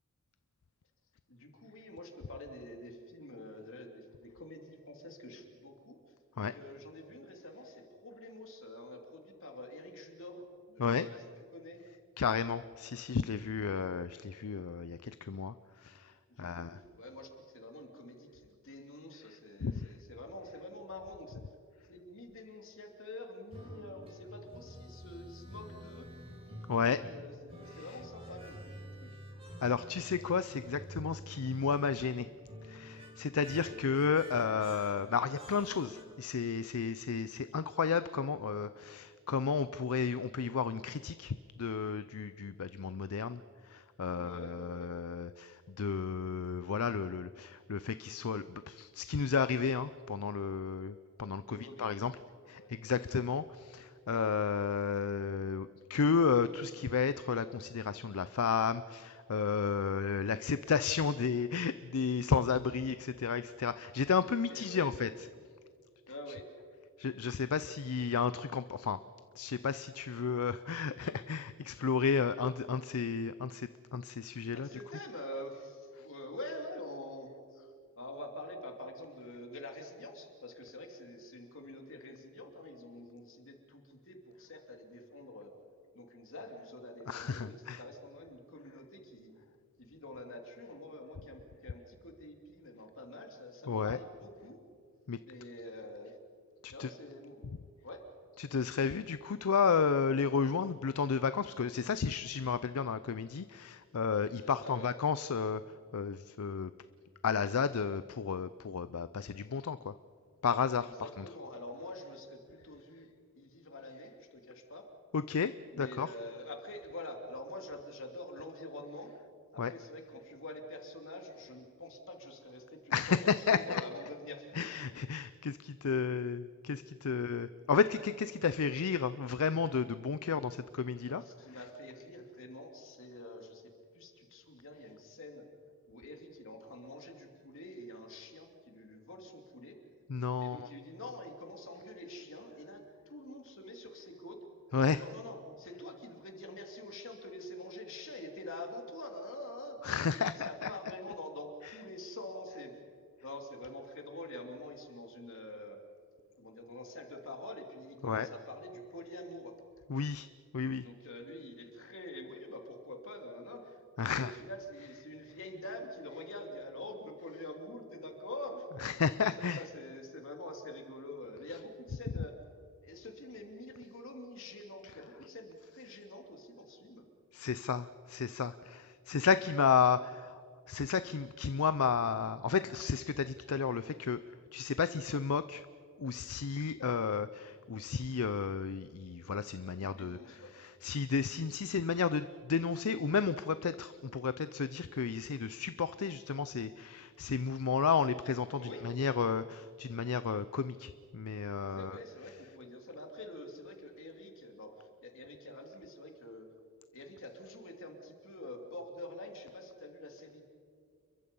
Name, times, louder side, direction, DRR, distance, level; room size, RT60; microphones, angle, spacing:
voice 1, 1.3-6.0 6.3-11.2 11.5-11.8 16.3-21.4 21.9-26.1 26.9-28.7 29.0-29.1 44.2-44.9 51.5-52.1 52.5-52.7 60.6-60.8 64.5-65.1 66.1-66.5 67.6-67.7 74.5-77.6 78.0-85.5 85.9-89.3 89.8-94.6 95.2-96.1 96.7-97.5 97.8-98.0 104.4-104.9 110.8-113.1 113.3-114.9 115.7-119.1 119.5-122.9 123.4-124.7 131.1-133.6 133.9-135.5 135.9-139.8 140.4-144.4 145.0-149.8 150.4-152.7 153.2-155.8 156.4-159.6 160.8-163.7 164.1-168.7 169.6-172.3 172.8-177.0 189.8-190.5 198.6-198.9 201.7-206.5 206.9-210.5, left 1 dB, 65° left, 4 dB, 3.0 m, -46 dB
voice 2, 12.2-15.5 15.8-16.1 16.4-16.8 19.6-19.7 26.7-27.0 27.8-27.9 29.6-32.3 32.6-43.4 43.7-52.1 52.5-65.1 67.0-69.0 69.4-74.7 87.1-87.8 93.7-94.0 95.1-95.2 96.6-96.9 98.4-105.6 105.9-106.7 107.2-109.9 110.4-111.2 115.1-116.1 119.6-119.7 122.9-123.8 124.5-131.2 140.1-140.7 144.7-145.0 149.8-150.7 158.0-158.3 159.9-160.3 160.5-160.8 164.0-164.3 168.8-169.6 177.3-180.4 180.7-184.2 184.5-185.6 186.0-202.0, left 6 dB, 80° left, 14 dB, 0.5 m, -32 dB
sound 1, 23.5-36.0, equal, 25° right, 5.5 m, -49 dB
29.5 x 22.5 x 5.5 m, 2.2 s
head